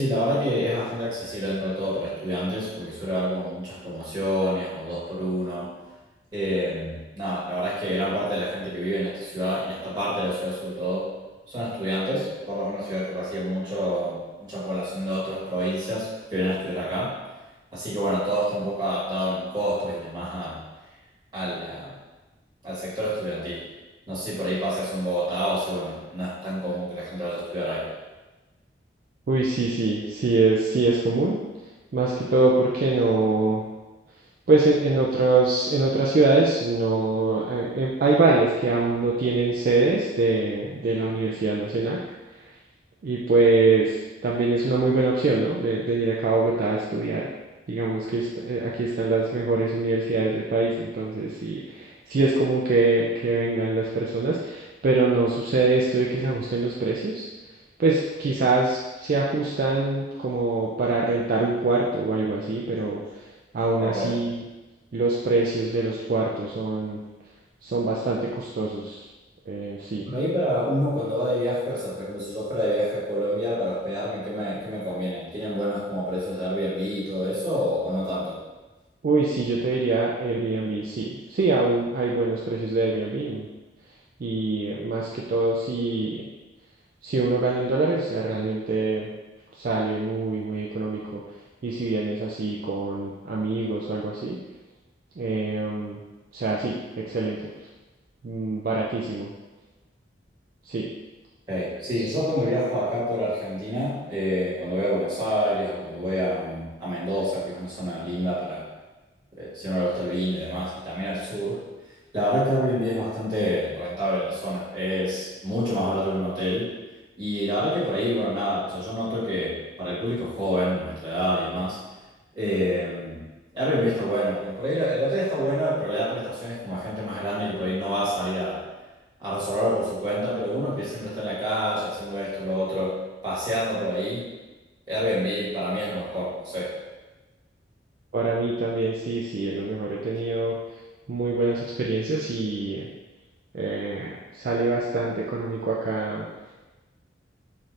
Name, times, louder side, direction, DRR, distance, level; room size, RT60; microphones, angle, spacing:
voice 1, 0.0-5.7 6.3-11.1 11.5-17.1 17.7-20.6 21.3-22.0 22.6-23.6 24.1-27.8 63.8-64.1 70.0-78.4 101.5-108.6 109.4-111.6 112.1-116.7 117.2-121.8 122.3-123.2 123.5-128.6 129.2-132.9 133.2-134.3 134.9-136.7, equal, 25° right, -9 dB, 1.4 m, -27 dB
voice 2, 29.3-31.4 31.9-33.7 34.5-42.0 43.0-47.3 47.7-57.3 57.8-63.0 63.5-64.4 64.9-67.0 67.6-69.0 69.5-70.1 79.0-83.5 84.2-86.3 87.0-89.1 89.6-91.2 91.6-94.4 95.2-96.0 96.3-97.4 98.2-99.3 100.7-100.9 101.9-102.1 138.1-140.6 141.1-142.9 143.5-146.3, right 3 dB, 50° right, -4 dB, 0.4 m, -24 dB
4.2 x 3.2 x 2.5 m, 1.1 s
head